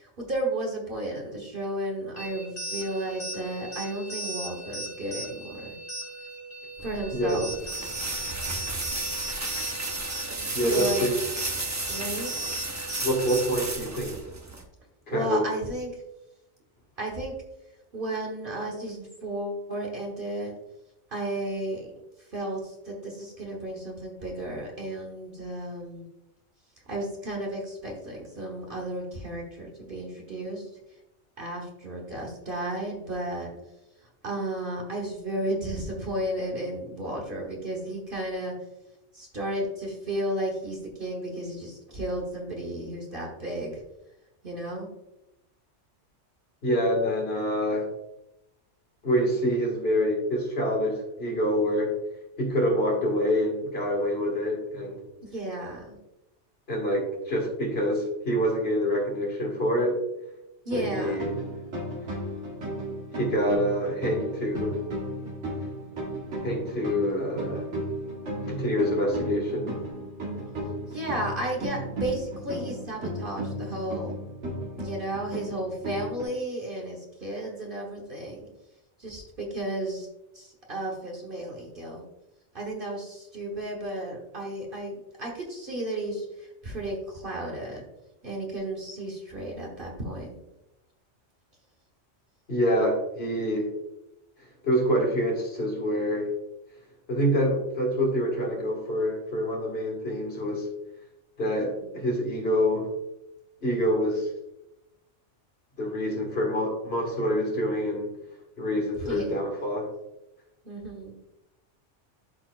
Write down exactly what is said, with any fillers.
Well, there was a point in the show, and I realized that I don't think Walter is good anymore for himself. Yeah, yeah that's like, right? What, what point do you think? Well, I think, I think when uh, season four ended, I felt that this is gonna bring something bigger, and um, I was kind of expecting some other character to be introduced after Gus died, but uh, I was very disappointed in Walter because he kind of started to feel like he's the king because he just killed somebody who's that big, you know? Yeah, and then uh, we see his very his childish ego where he could have walked away and got away with it, and yeah, and like just because he wasn't getting the recognition for it, yeah, he, he got uh, hanged to hanged to uh, continue his investigation. Yeah, I get basically he sabotaged the whole, you know, his whole family and his kids and everything, just because of his male ego. I think that was stupid, but I I I could see that he's pretty clouded and he couldn't see straight at that point. Yeah, he there was quite a few instances where I think that that's what they were trying to go for. For one of the main themes was that his ego ego was the reason for mo- most of what he was doing and the reason for yeah. his downfall. Mm-hmm.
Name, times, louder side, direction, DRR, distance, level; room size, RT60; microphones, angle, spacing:
voice 1, 0.0-5.7 6.8-7.5 10.3-11.1 11.9-12.3 15.1-15.9 17.0-17.3 17.9-20.5 21.1-21.9 22.3-26.1 26.9-30.6 31.4-33.5 34.2-38.5 39.1-43.8 44.4-44.9 55.3-56.0 60.6-61.2 70.9-74.1 74.8-78.5 79.0-80.1 80.3-82.0 82.5-87.8 88.2-90.3 101.6-102.0 109.0-109.4 110.6-111.2, right 1 dB, 50° right, -1 dB, 1.3 m, -33 dB
sound 1, 2.2-13.8, right 1 dB, 25° left, 1.2 m, -37 dB
sound 2, 6.8-14.6, right 2 dB, 20° right, 0.6 m, -34 dB
voice 2, 7.1-7.5 10.5-11.2 13.0-14.2 15.1-15.4 46.6-47.9 49.0-51.9 52.4-55.0 56.7-60.0 60.7-61.3 63.2-64.8 66.4-67.6 68.5-69.8 92.5-93.7 94.6-96.3 97.1-100.7 101.4-102.9 103.6-104.3 105.8-108.1 108.6-109.9, equal, 55° left, -1 dB, 2.1 m, -26 dB
sound 3, 60.7-76.2, right 1 dB, 75° right, 1.7 m, -35 dB
12.0 x 4.3 x 2.4 m, 0.91 s
omnidirectional pair, 1.2 m